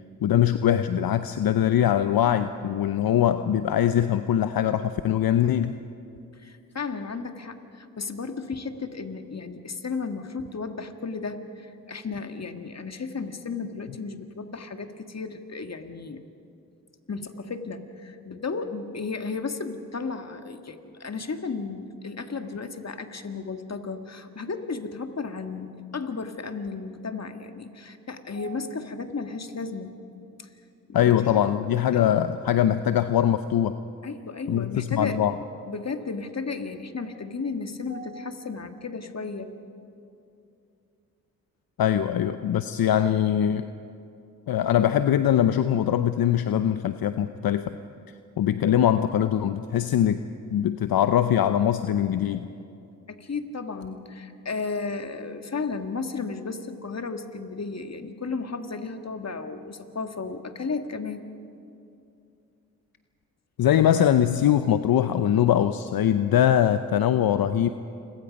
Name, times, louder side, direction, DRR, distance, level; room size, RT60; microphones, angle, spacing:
voice 1, 0.2-5.7 30.9-33.7 34.5-35.3 41.8-43.7 44.5-47.7 48.4-50.2 50.5-52.5 63.6-67.7, left 10 dB, 70° left, 11 dB, 0.8 m, -22 dB
voice 2, 6.4-16.2 17.1-29.9 30.4-30.5 30.9-32.1 34.0-35.2 35.6-39.5 53.1-61.3, left 4 dB, 45° left, 7 dB, 2.0 m, -34 dB
28.5 x 22.0 x 5.4 m, 2.6 s
supercardioid pair, 45°, 37 cm